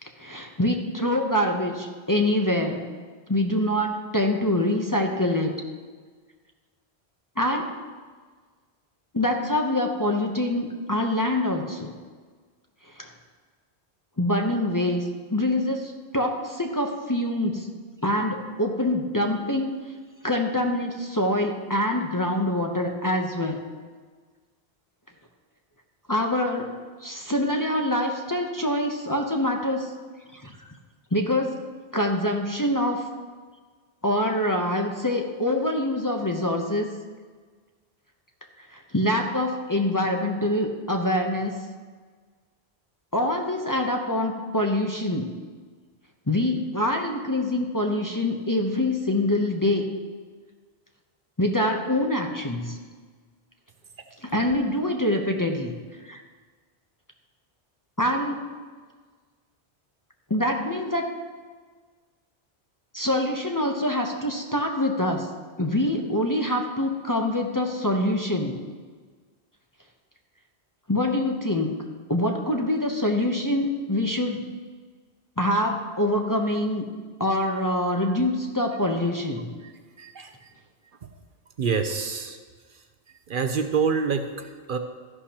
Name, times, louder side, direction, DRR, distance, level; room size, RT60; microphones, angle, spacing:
voice 1, 0.0-2.9 3.3-5.5 7.4-7.7 9.1-11.9 13.0-13.1 14.2-17.7 18.0-19.8 20.2-23.6 26.1-26.7 27.0-29.9 30.3-30.5 31.1-31.6 31.9-33.1 34.0-36.9 38.7-41.6 43.1-45.3 46.3-49.9 51.4-52.8 54.2-55.7 56.1-56.2 58.0-58.4 60.3-61.1 62.9-65.3 65.6-68.6 70.9-71.7 72.1-74.4 75.4-76.9 77.2-79.5, left 1 dB, 20° left, 2 dB, 0.7 m, -25 dB
voice 2, 80.0-80.3 81.6-82.4 83.3-84.8, right 5 dB, 60° right, 7 dB, 0.8 m, -26 dB
13.0 x 11.0 x 2.9 m, 1.5 s
omnidirectional pair, 1.1 m